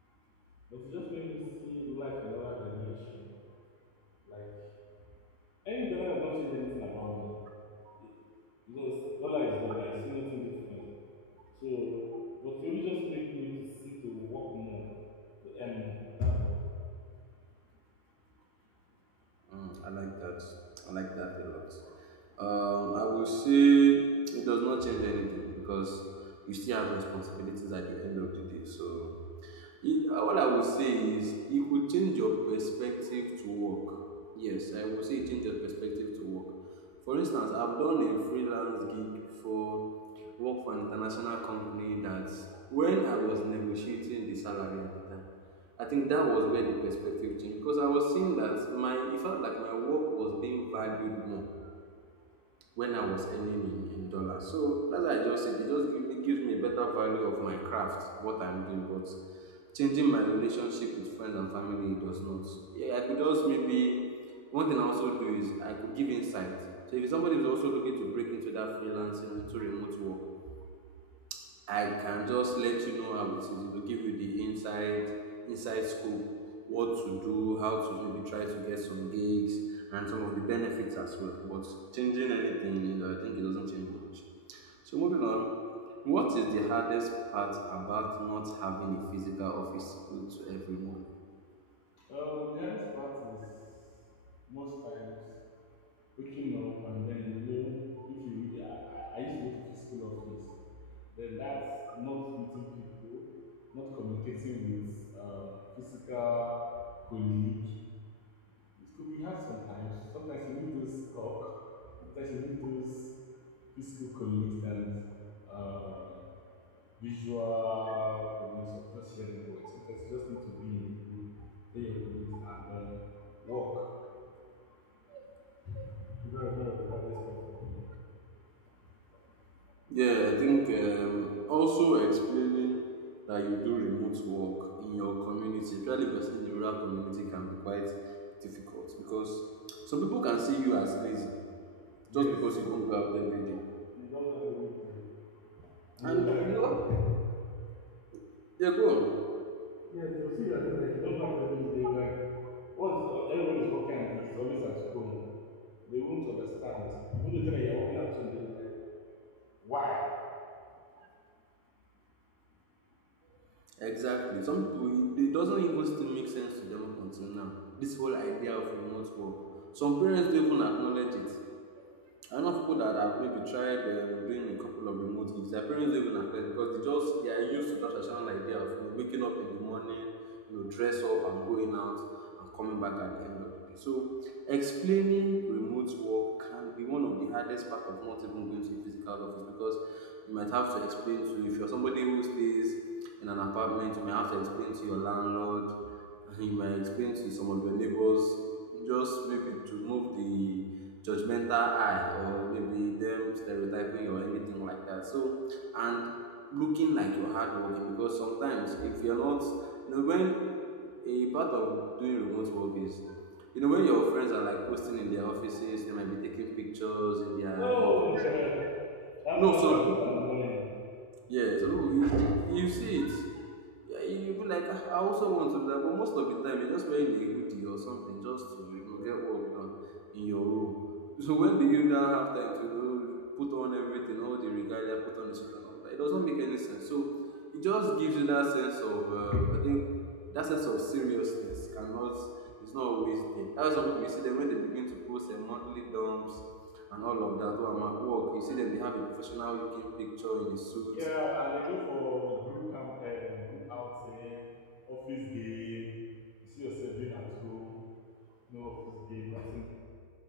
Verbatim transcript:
But it just made me see life in another dimension. Like any dollar does not change anything about me. Because dollar is dollar, I see nothing different. So but it will just make me to see to work more, to earn more. That's all. Mm, I like that. I like that a lot. Um, I will say it does not change anything because you still have responsibilities at the end of the day. So, it, uh, what I would say is it would change your perspective to work. Yes, I will say it change your perspective to work. For instance, I've done a freelance gig for work for an international company that when I was negotiating the salary at the time, I think that was where the perspective changed because I was seeing that my it felt like my work was being valued more when I was earning in, in dollars. So that's why I just said it just give, it gives me a better value of my craft, what I'm doing, but changing my relationship with friends and family it does not. Yeah, I could just maybe one thing I also do is I could give insight. So if somebody is also looking to break into that freelancing into remote work, I can just let you know how it is. It will give you the inside inside scope, what to do, how to maybe try to get some gigs, and some of the benefits as well. But changing anything, you know, I think it doesn't change much. So moving on, what is the hardest part about not having a physical office to go to every morning? Um, the hardest part is most times waking up and then you know if you I, I I used to go to physical office, then that's not meeting people, not communicating with um, physical colleague. It could be hard sometimes. Sometimes you need those talk. Sometimes you need those physical colleagues and um, visual colleagues. Of course, share them, but sometimes you just need to be in the group, tell your colleagues, and then work. Very, very the hardest part for me. Yeah, I think um, also explaining that you do remote work in your community, especially if you're in the rural community, can be quite difficult because some people can see you as lazy just because you Yes, don't go out every day. you don't have everything. And you And you like, know, yeah, go on. yes, you see that like you don't have everything. Like, what's everybody's working and is always at home. They won't understand. Even the time that you're working at home, they'll be like, why? Exactly. Some people it doesn't even still make sense to them up until now. This whole idea of remote work. Some parents don't even acknowledge it. I know people that have maybe tried um, doing a couple of remote gigs. Their parents don't even acknowledge because they just they are used to that traditional idea of you know, waking up in the morning, you know, dress up and going out and coming back at the end of the day. So explaining remote work can be one of the hardest part of not even going to a physical office because you might have to explain to if you're somebody who stays in an apartment, you might have to explain to your landlord, and you might explain to some of your neighbors, just maybe to move the judgmental eye or maybe them stereotyping you or anything like that. So and looking like you're hardworking because sometimes if you're not, you know, when a part of doing remote work is, you know, when your friends are like posting in their offices, they might be taking pictures in their Oh, yeah. That's no, what people are so doing. yeah, so you, you see it. Yeah, you be like, "Ah, I also want to do that, but most of the time you're just wearing a hoodie or something just to you know get work done in your room. So when do you now have time to you know, put on everything, all the regalia, put on the suit and all that? It doesn't make any sense. So it just gives you that sense of, uh, I think, that sense of seriousness cannot, it's not always there. That's why you see them when they begin to post their monthly dumps and all of that. Oh, I'm at work. You see them, they have a professional looking picture in a suit. Yeah, and they go for group camp, uh, group outing, office game. You see yourself being at home, no office game, nothing.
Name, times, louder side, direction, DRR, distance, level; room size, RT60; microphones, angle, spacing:
voice 1, 0.7-3.3 4.3-4.5 5.6-7.3 8.0-8.1 8.7-10.8 11.6-12.0 12.4-14.8 15.4-16.6 92.1-93.4 94.5-95.2 96.2-100.4 101.2-101.6 101.9-103.2 103.7-104.8 105.1-106.6 107.0-107.7 108.8-111.5 112.1-113.0 113.8-115.0 115.5-116.2 117.0-121.2 121.7-123.0 123.4-123.9 125.6-127.8 142.1-142.3 144.0-145.0 146.0-146.5 146.9-147.1 149.9-152.3 152.7-155.2 155.9-156.9 157.1-158.7 159.6-160.0 217.6-218.7 219.2-220.6 239.2-239.5 250.9-254.4 254.9-255.9 256.5-257.8 258.5-259.6, left 3 dB, 75° left, -4 dB, 1.5 m, -36 dB
voice 2, 19.5-20.5 20.8-21.7 22.4-26.0 26.5-29.1 29.4-34.0 34.3-36.4 37.1-39.2 39.4-39.8 40.4-42.5 42.7-45.2 45.8-51.7 52.8-59.1 59.7-64.1 64.5-66.5 66.9-70.2 71.3-71.4 71.7-75.0 75.5-76.3 76.7-84.1 84.5-85.5 86.0-91.0 98.0-98.1 125.1-125.2 125.8-125.9 129.9-132.8 133.3-137.9 138.4-139.4 139.7-141.3 142.1-143.6 145.6-145.7 146.0-146.8 148.1-148.2 148.6-149.2 163.8-169.4 169.8-171.3 172.3-180.1 180.5-182.0 182.4-183.5 183.8-192.7 193.2-195.7 196.3-198.4 198.7-200.6 201.0-206.1 206.5-209.5 209.9-210.4 211.0-213.0 213.5-217.9 219.4-220.2 221.3-223.2 223.9-229.7 230.1-230.8 231.2-237.1 237.5-239.8 240.3-242.3 242.6-246.4 246.7-251.0, right 3 dB, 75° right, 3 dB, 3.1 m, -32 dB
9.9 x 9.2 x 6.6 m, 2.2 s
omnidirectional pair, 5.3 m